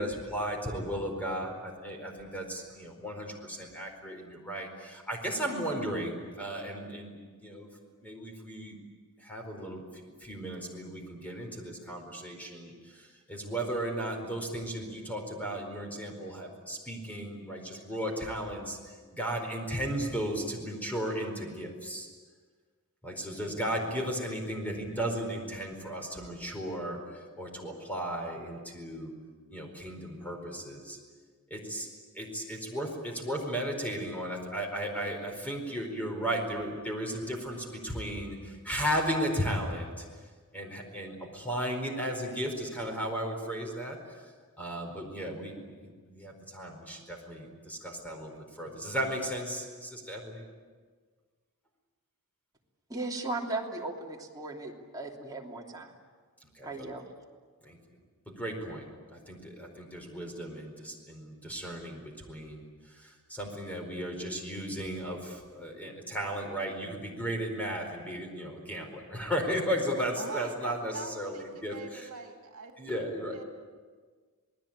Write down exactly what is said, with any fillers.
That's applied to the will of God. I think I think that's you know one hundred percent accurate, and you're right. I guess I'm wondering, uh, and, and you know, maybe if we have a little few minutes, maybe we can get into this conversation. Is whether or not those things that you talked about in your example, have speaking, right, just raw talents, God intends those to mature into gifts. Like, so does God give us anything that He doesn't intend for us to mature or to apply into, you know, kingdom purposes? It's it's it's worth it's worth meditating on. I I I think you're you're right. There there is a difference between having a talent and and applying it as a gift. Is kind of how I would phrase that. Uh, but yeah, we we have the time. We should definitely discuss that a little bit further. Does that make sense, Sister Ebony? Yeah, sure. I'm definitely open to exploring it uh, if we have more time. Okay. I know. Thank you. But great point. I think that I think there's wisdom in dis, in discerning between something that we are just using of uh, a talent, right? You could be great at math and be, you know, a gambler, right? Like, so that's that's not necessarily a gift. Yeah, right.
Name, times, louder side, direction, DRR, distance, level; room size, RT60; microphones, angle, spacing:
voice 1, 0.0-7.7 8.0-8.8 9.2-22.1 23.0-29.1 29.5-31.0 31.5-31.9 32.1-40.2 40.5-44.3 44.6-50.5 56.4-56.9 57.6-57.8 58.3-72.1 72.8-73.5, equal, 5° left, 2 dB, 4.6 m, -35 dB
voice 2, 52.9-55.9 56.6-57.0, right 2 dB, 15° right, -1 dB, 3.0 m, -37 dB
voice 3, 70.2-73.4, right 3 dB, 70° right, 5 dB, 2.2 m, -44 dB
27.5 x 20.0 x 8.8 m, 1.5 s
head